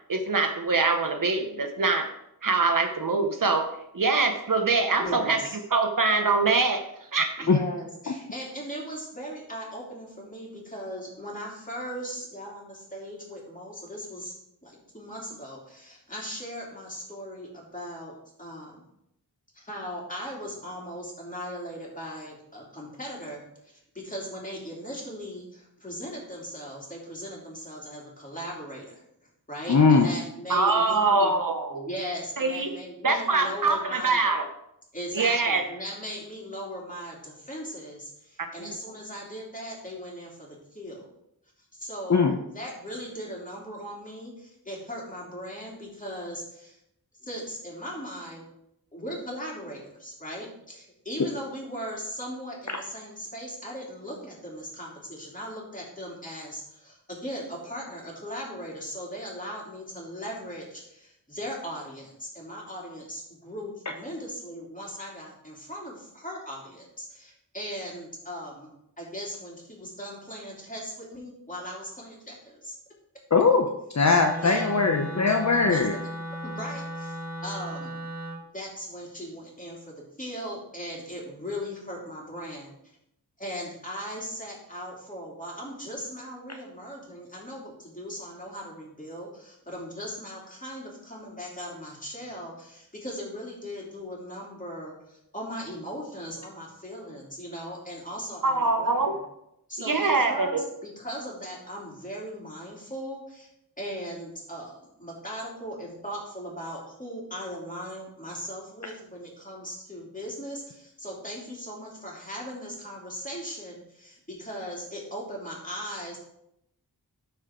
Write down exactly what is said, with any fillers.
it's not where I want to be. That's not how I like to move. So yes, Lavette, I'm yes. so happy you co-signed on that. Yes, and and it was very eye-opening for me because when I first got on the stage with Mo, so this was like two months ago, I shared my story about um how I was almost annihilated by a competitor because when they initially presented themselves, they presented themselves as a collaborator, right? Mm. And that made oh, me, yes, see, and that made that's me what I'm talking my, about. Exactly, yes. And that made me lower my defenses. And as soon as I did that, they went in for the kill. So mm. that really did a number on me. It hurt my brand because since in my mind, we're collaborators, right? Even though we were somewhat in the same space, I didn't look at them as competition. I looked at them as, again, a partner, a collaborator. So they allowed me to leverage their audience, and my audience grew tremendously once I got in front of her audience. And um, I guess when she was done playing chess with me while I was playing chess. Oh, child, say a word, say a word. Right. Um, that's when she went in for the kill, and it really hurt my brand. And I sat out for a while. I'm just now re-emerging. I know what to do, so I know how to rebuild, but I'm just now kind of coming back out of my shell because it really did do a number on my emotions, on my feelings, you know, and also on my brand. So yes. because because of that, I'm very mindful and uh, methodical and thoughtful about who I align myself with when it comes to business. So thank you so much for having this conversation because it opened my eyes.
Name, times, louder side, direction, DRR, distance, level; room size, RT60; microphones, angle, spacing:
voice 1, 0.1-2.1 2.4-6.8 7.1-7.5 30.5-31.8 32.4-32.7 33.0-34.4 35.1-35.6 38.6-38.8 98.4-99.2 99.8-100.5, right 3 dB, 55° right, 5 dB, 1.0 m, -24 dB
voice 2, 5.0-5.6 7.4-14.3 14.6-18.1 18.4-18.8 19.5-28.9 29.5-31.3 31.7-34.2 34.9-41.1 41.7-46.8 47.2-48.4 48.9-72.7 74.4-74.8 75.1-75.2 75.7-76.0 76.4-77.2 77.4-78.0 78.5-82.7 83.4-99.2 99.7-103.5 103.8-116.2, equal, 20° left, -3 dB, 3.1 m, -38 dB
voice 3, 29.7-30.1 42.1-42.3 73.3-73.7 73.9-75.9, left 4 dB, 45° left, 4 dB, 0.7 m, -20 dB
Wind instrument woodwind instrument, 74.1-78.4, right 1 dB, 25° right, 1.5 m, -36 dB
12.5 x 4.6 x 3.8 m, 0.80 s
wide cardioid pair, 60°, 39 cm